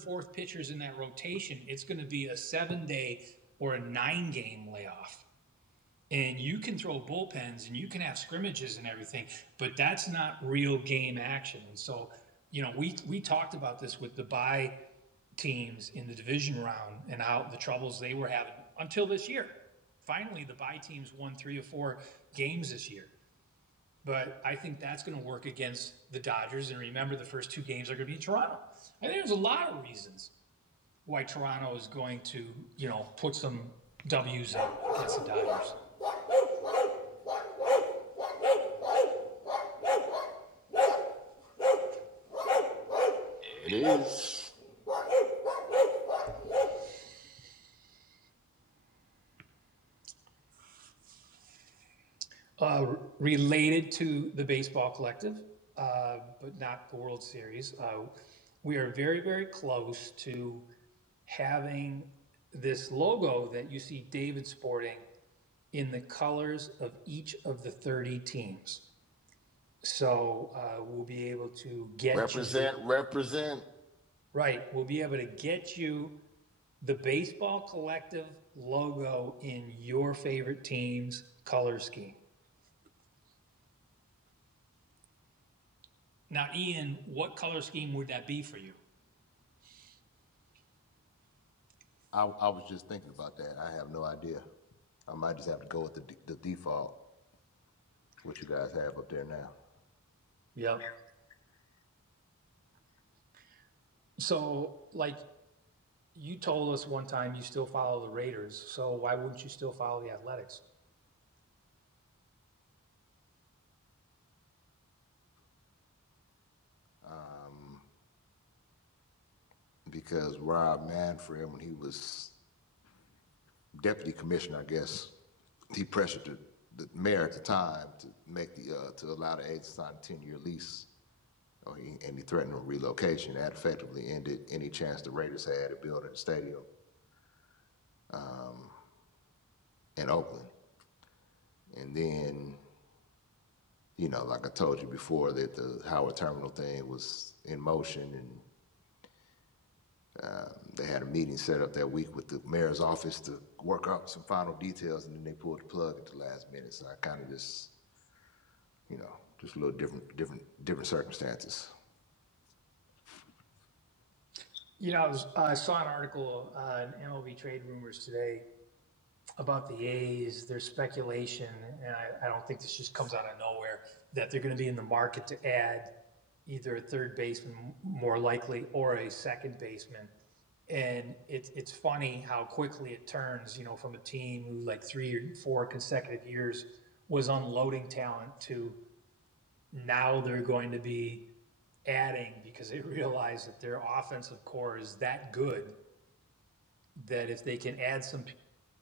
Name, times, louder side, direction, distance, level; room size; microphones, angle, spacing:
voice 1, 0.0-3.3 3.6-5.2 6.1-12.2 12.5-14.7 15.4-19.5 20.1-23.1 24.0-30.3 31.1-33.7 34.0-35.7 41.9-42.0 43.7-43.8 46.7-47.7 50.6-51.2 51.5-51.6 52.3-55.4 55.8-58.4 58.6-60.6 61.3-62.1 62.5-65.0 65.7-68.8 69.8-72.7 74.3-76.1 76.8-82.2 86.3-88.8 89.7-89.9 100.6-100.8 104.2-105.2 106.2-110.6 164.3-164.5 164.8-168.4 169.4-173.8 174.1-175.9 176.5-180.1 180.7-186.6 187.1-188.7 189.7-191.2 191.8-195.7 197.0-198.3, right 4 dB, 40° right, 0.7 m, -35 dB
sound 1, 34.5-35.6 36.0-36.9 37.3-37.9 38.2-39.1 39.4-40.3 40.7-41.0 41.6-41.8 42.3-43.2 43.8-44.0 44.9-46.7, left 1 dB, 20° left, 1.7 m, -29 dB
voice 2, 43.4-44.5 72.1-73.6, equal, 5° right, 0.7 m, -33 dB
voice 3, 92.1-94.5 95.1-96.9 98.2-99.5 100.8-100.9 117.0-117.8 119.9-122.3 123.7-125.1 125.7-126.4 126.7-130.8 131.7-136.6 138.1-138.8 140.0-140.5 141.7-142.6 144.0-148.4 150.2-157.7 158.9-161.8 163.1-163.2 164.5-164.6, left 5 dB, 85° left, 0.7 m, -35 dB
20.0 x 18.0 x 3.3 m
head